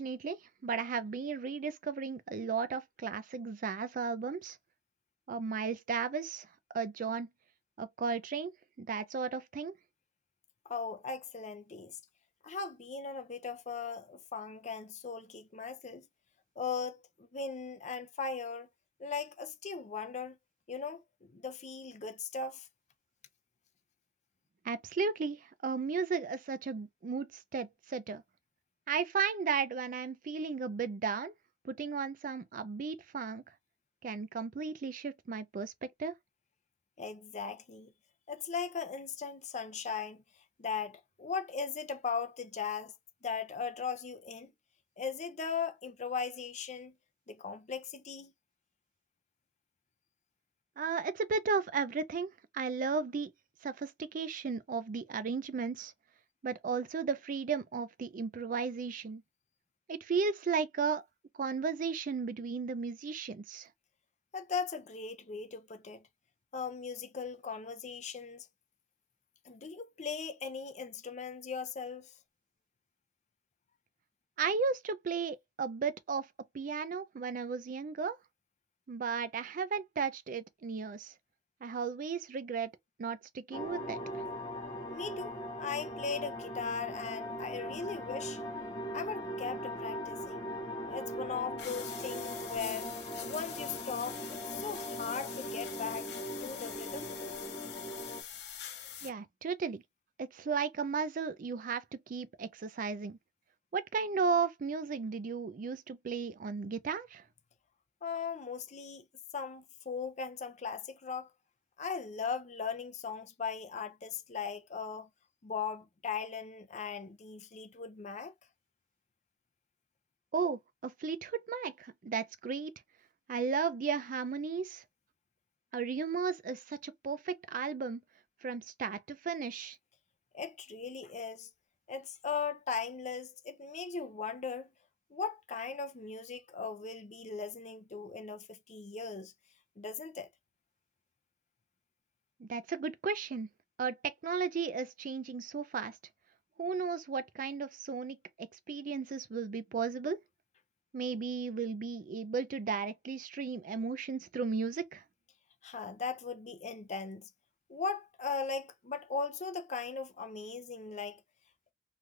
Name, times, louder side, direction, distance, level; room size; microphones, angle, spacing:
voice 1, 0.0-4.6 5.3-6.5 6.7-7.3 7.8-8.5 8.8-9.7 24.6-28.2 28.9-31.3 31.6-33.4 34.0-36.1 50.8-52.3 52.5-53.3 53.6-55.9 56.4-59.2 59.9-61.0 61.4-63.7 74.4-76.3 76.5-78.2 78.9-81.1 81.6-82.7 83.0-84.0 99.0-99.8 100.2-103.2 103.7-107.2 120.3-122.7 123.3-124.8 125.7-128.0 128.4-129.8 142.4-143.5 143.8-146.0 146.6-150.2 150.9-155.0, right 5 dB, 50° right, 0.4 m, -35 dB
voice 2, 10.7-12.0 12.4-16.1 16.6-18.7 19.0-20.4 20.7-22.7 37.0-37.9 38.3-40.2 40.6-42.9 43.2-44.5 45.0-46.9 47.3-48.3 64.3-66.0 66.5-68.5 69.4-72.1 84.9-88.4 88.9-90.4 90.9-92.9 93.2-97.1 108.0-109.1 109.3-111.3 111.8-115.1 115.4-118.3 130.3-131.5 131.9-134.7 135.1-139.3 139.8-140.3 155.6-157.3 157.7-161.2, left 5 dB, 40° left, 0.5 m, -38 dB
sound 1, 83.5-98.2, equal, 25° left, 1.0 m, -40 dB
sound 2, 91.6-99.1, left 9 dB, 65° left, 0.9 m, -45 dB
3.1 x 2.4 x 2.5 m
head